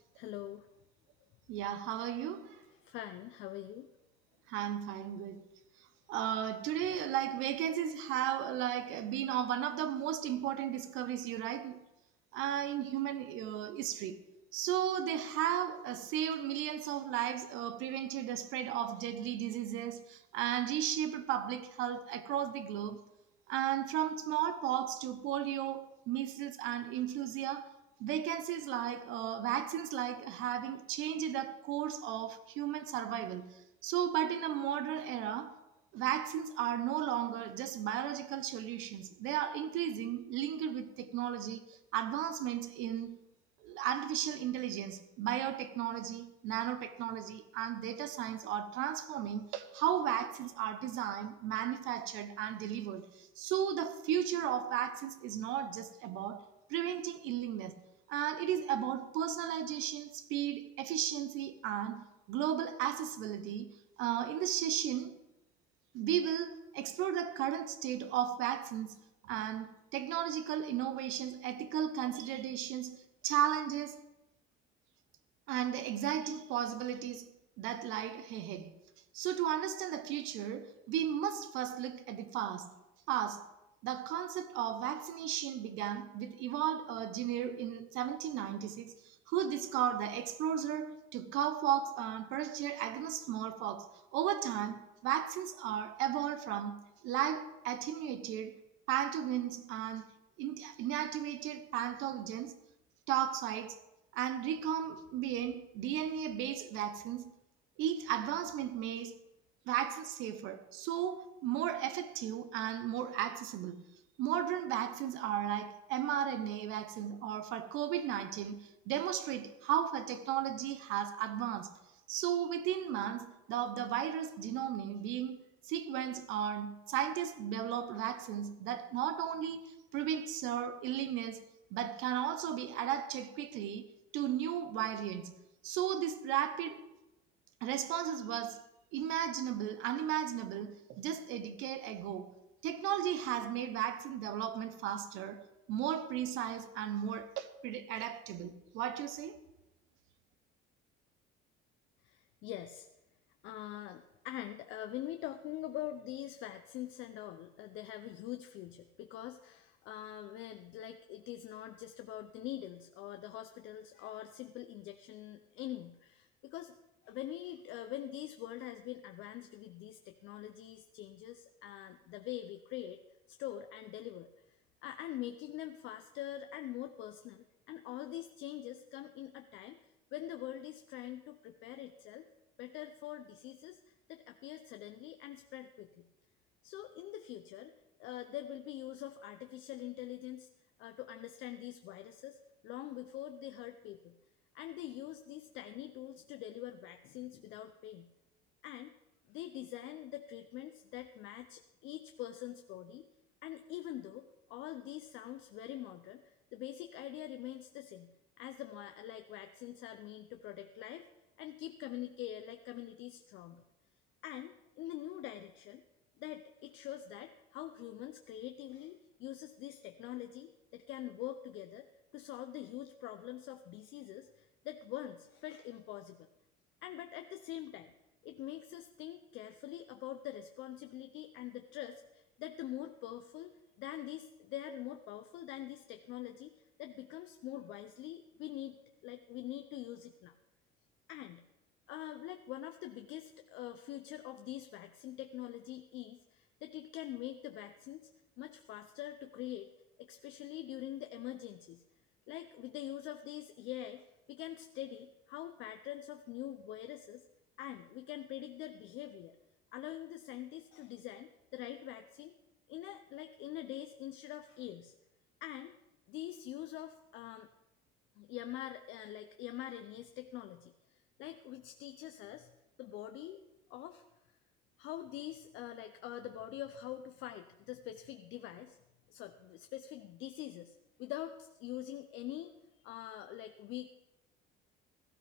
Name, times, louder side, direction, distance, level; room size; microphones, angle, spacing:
voice 1, 0.2-0.7 2.8-3.9 152.0-152.9 153.4-166.7 167.0-173.0 173.3-174.3 174.8-182.3 182.6-186.1 186.6-190.5 190.8-192.4 192.6-194.2 194.5-198.1 198.6-199.0 199.3-203.1 203.4-204.2 204.5-211.1 211.4-213.6 214.2-215.8 216.2-221.9 222.1-226.3 226.8-227.9 228.2-233.5 233.8-238.8 239.0-240.3 241.1-241.4 241.9-248.1 248.4-249.7 250.0-251.8 252.3-257.2 257.6-259.4 259.7-262.3 262.7-264.9 265.4-265.8 266.1-267.5 268.2-272.5 272.8-273.4 273.7-274.0 274.8-278.8 279.1-283.9, left 13 dB, 75° left, 0.7 m, -44 dB
voice 2, 1.5-2.6 4.5-5.4 6.1-11.8 12.3-14.2 14.5-23.0 23.5-27.7 28.0-35.5 35.9-43.2 43.6-56.4 56.7-57.8 58.1-65.2 65.9-68.9 69.2-74.0 75.5-77.3 77.6-78.8 79.1-82.7 83.1-83.5 83.8-98.6 98.9-100.1 100.4-102.6 103.1-103.8 104.1-107.3 107.8-109.1 109.7-113.8 114.2-121.7 122.1-125.4 125.7-131.4 131.7-133.9 134.1-135.3 135.6-136.8 137.6-138.6 138.9-142.3 142.6-145.4 145.7-149.4, right 10 dB, 80° right, 1.0 m, -35 dB
16.5 x 12.5 x 3.5 m
cardioid pair, 110°, 20 cm